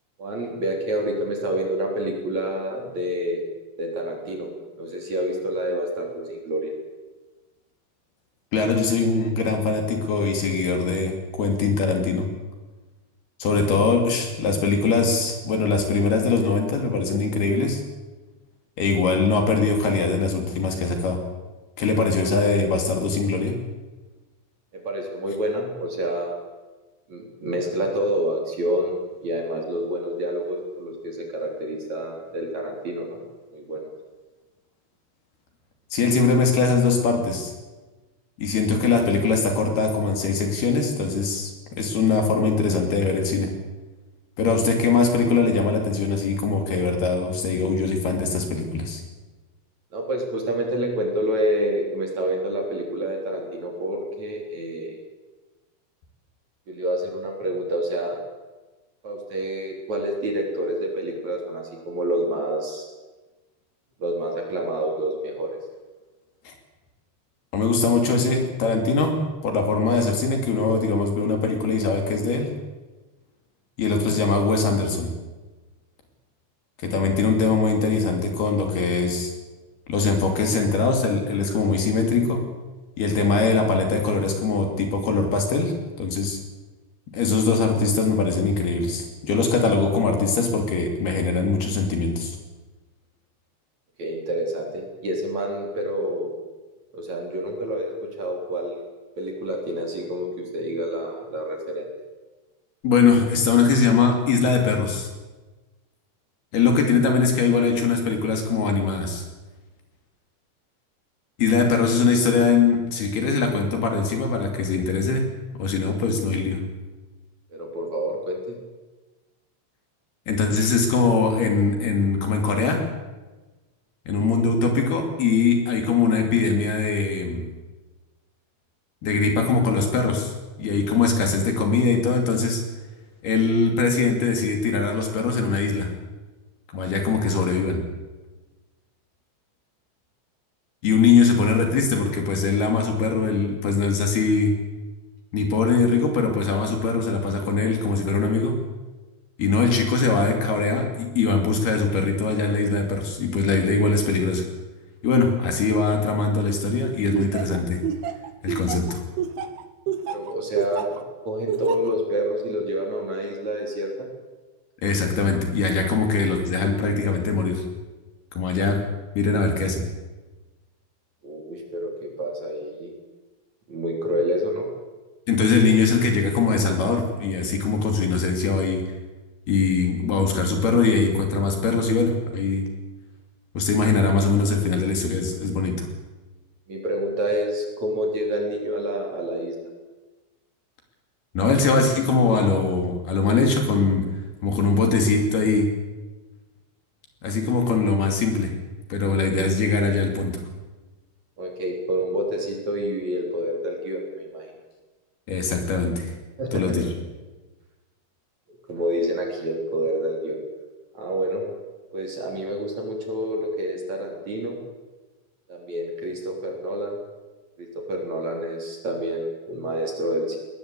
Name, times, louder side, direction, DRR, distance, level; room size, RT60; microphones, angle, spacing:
voice 1, 0.2-3.4 3.8-4.5 4.8-6.7 24.7-26.4 27.1-28.9 29.2-33.2 33.5-33.9 49.9-55.0 56.7-58.2 59.0-62.9 64.0-65.5 94.0-96.3 96.9-98.8 99.2-101.9 117.5-118.6 160.1-164.1 171.2-172.9 173.7-174.7 186.7-189.6 201.4-204.5 206.4-206.8 208.7-210.4 210.9-211.4 211.9-214.6 215.5-217.0 217.6-220.4, equal, 40° right, 1 dB, 4.8 m, -28 dB
voice 2, 8.5-12.3 13.4-17.8 18.8-21.2 21.8-23.6 35.9-37.5 38.4-43.5 44.4-49.0 67.5-72.5 73.8-75.1 76.8-79.3 79.9-82.4 83.0-86.4 87.1-92.4 102.8-105.1 106.5-109.2 111.4-115.3 115.5-116.6 120.3-122.8 124.1-127.4 129.0-132.6 133.2-135.9 136.7-137.8 140.8-144.5 145.3-148.6 149.4-154.5 155.0-157.8 158.4-159.0 164.8-167.6 168.3-168.8 169.2-169.9 175.3-178.8 179.5-182.7 183.5-185.9 191.4-194.1 194.4-195.7 197.2-198.5 198.9-200.4 205.3-206.1 206.5-206.9, left 4 dB, 60° left, 4 dB, 4.5 m, -22 dB
Laughter, 157.1-161.0 161.5-161.9, right 9 dB, 85° right, 3.6 m, -28 dB
21.5 x 19.5 x 8.4 m, 1.2 s
omnidirectional pair, 5.2 m